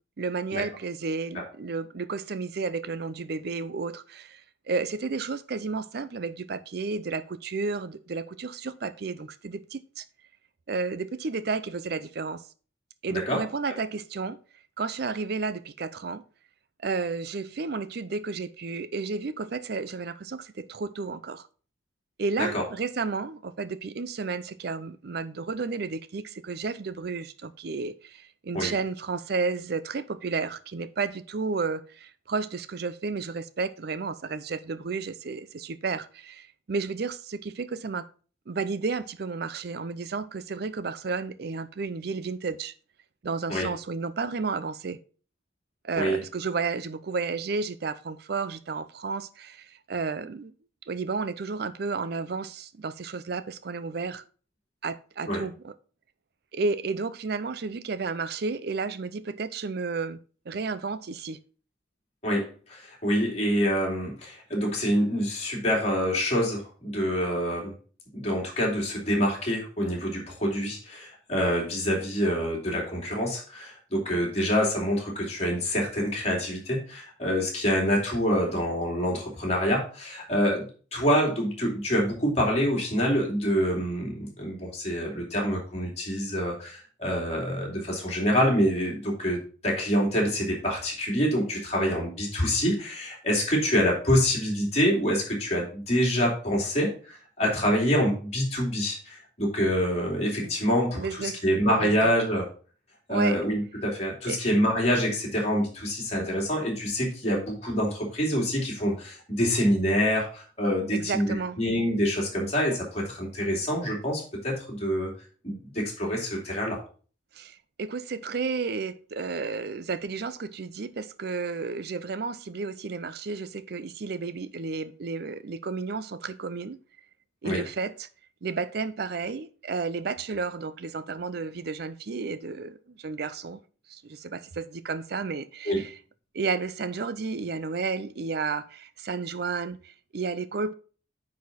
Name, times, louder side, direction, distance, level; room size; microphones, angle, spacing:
voice 1, 0.2-10.0 10.7-12.4 13.0-14.4 14.8-16.2 16.8-21.5 22.2-38.1 38.5-42.7 43.2-45.0 45.8-50.5 50.9-54.2 54.8-55.7 56.5-60.2 60.5-61.4 100.4-100.5 100.9-101.4 101.8-102.1 103.1-103.4 104.3-104.4 110.9-111.6 117.3-126.8 127.4-128.1 128.4-133.6 133.9-136.0 136.3-140.7, right 4 dB, 55° right, 0.5 m, -32 dB
voice 2, 13.1-13.4 22.4-22.6 28.5-28.7 43.5-43.7 45.9-46.2 55.3-55.4 62.2-67.7 68.1-80.6 80.9-102.4 103.1-115.1 115.4-116.8 127.4-127.6 135.7-135.8, equal, 35° left, 2.8 m, -26 dB
9.5 x 4.2 x 4.1 m
head